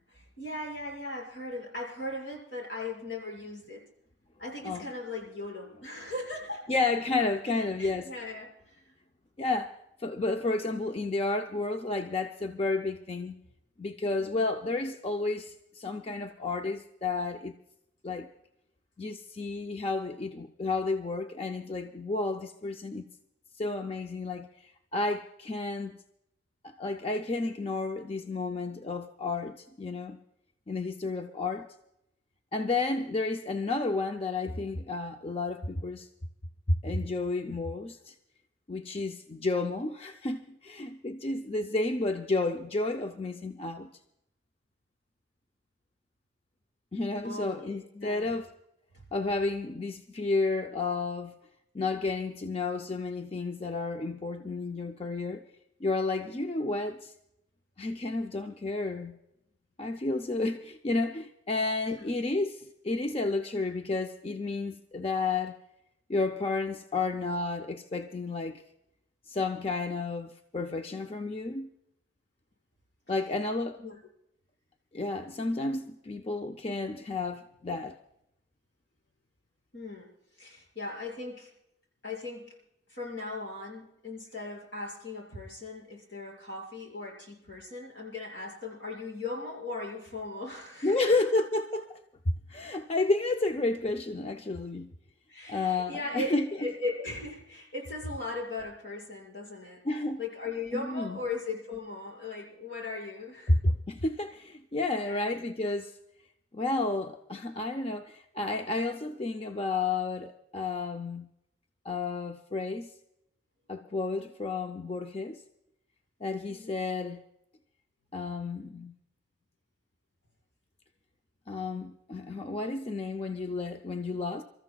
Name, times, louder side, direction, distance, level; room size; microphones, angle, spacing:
voice 1, 0.1-3.9 4.4-6.7 7.8-8.9 14.2-14.5 47.2-48.4 48.9-49.0 61.9-62.1 73.8-74.0 79.7-80.1 80.4-81.5 82.0-82.6 82.9-91.1 95.3-99.8 100.2-103.6 105.0-105.3 116.5-116.8, left 2 dB, 80° left, 5.7 m, -38 dB
voice 2, 6.7-8.1 9.4-9.7 10.0-13.4 13.8-17.5 18.0-18.3 19.0-23.1 23.6-25.9 26.6-30.2 30.7-31.7 32.5-36.1 36.8-38.1 38.7-43.9 46.9-48.5 49.1-51.3 51.7-55.4 55.8-57.1 57.8-59.2 59.8-65.6 66.1-68.6 69.3-71.7 73.1-73.8 74.9-78.0 90.8-92.0 92.5-94.9 95.5-96.5 99.8-100.2 100.7-101.2 103.5-105.9 106.5-111.3 111.8-112.9 113.7-115.4 116.2-117.2 118.1-118.9 121.5-124.4, left 3 dB, 30° left, 0.5 m, -31 dB
29.5 x 14.0 x 2.3 m
head